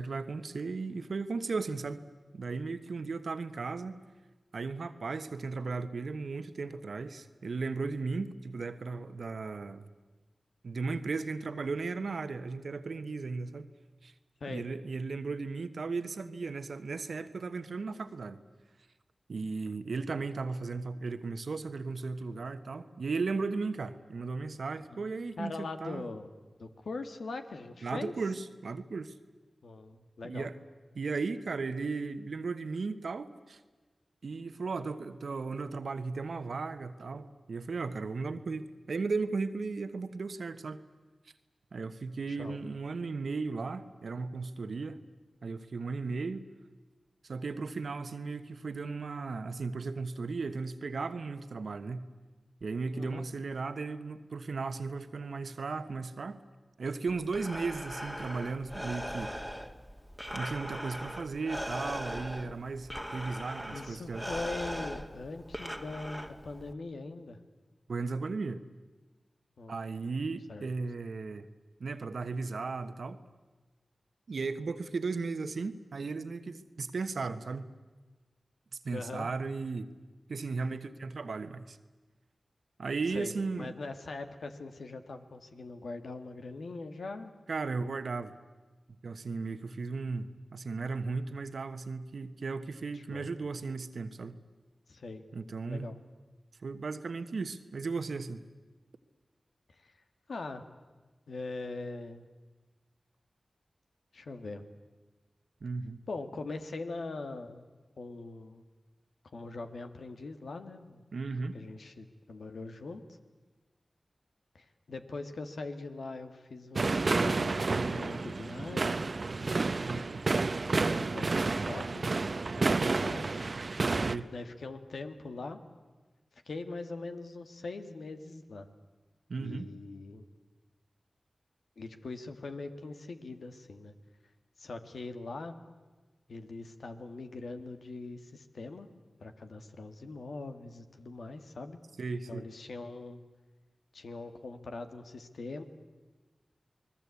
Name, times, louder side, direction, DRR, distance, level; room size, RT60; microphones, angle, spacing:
voice 1, 0.0-2.0 2.3-4.0 4.5-9.9 10.6-13.7 14.0-14.1 14.5-18.4 19.3-26.0 27.8-29.1 30.2-30.5 30.9-33.6 34.2-40.8 41.7-45.0 45.4-46.5 47.2-52.1 52.6-56.4 56.8-59.3 60.3-64.2 67.9-68.6 69.7-71.5 71.8-73.2 74.3-77.7 78.8-79.9 80.3-81.8 82.8-83.7 87.5-88.3 89.0-94.4 95.3-95.9 96.6-98.4 105.6-106.0 111.1-111.6 119.8-120.2 124.0-124.3 129.3-129.7 142.0-142.5, right 4 dB, 80° right, 11 dB, 1.3 m, -36 dB
voice 2, 25.4-26.3 26.6-28.1 29.6-30.5 42.3-42.6 52.9-53.2 63.7-67.4 69.6-70.0 70.5-70.7 78.9-79.3 83.1-87.3 92.9-93.3 94.9-95.2 95.7-96.0 99.8-99.9 100.3-100.7 101.3-102.3 104.1-104.7 106.1-107.6 108.0-108.6 109.2-111.0 111.5-113.2 114.5-119.0 120.8-122.1 122.5-123.5 124.3-125.6 126.3-128.7 129.4-130.2 131.8-133.9 134.6-135.5 136.3-138.9 139.2-141.8 142.3-143.2 143.9-145.6, left 3 dB, 85° left, 7 dB, 1.8 m, -42 dB
Breathing, 57.1-66.7, equal, 5° left, 2.2 m, -40 dB
sound 1, 116.7-124.2, right 3 dB, 60° right, 0.8 m, -30 dB
29.5 x 20.0 x 8.4 m, 1.2 s
cardioid pair, 40°, 0 cm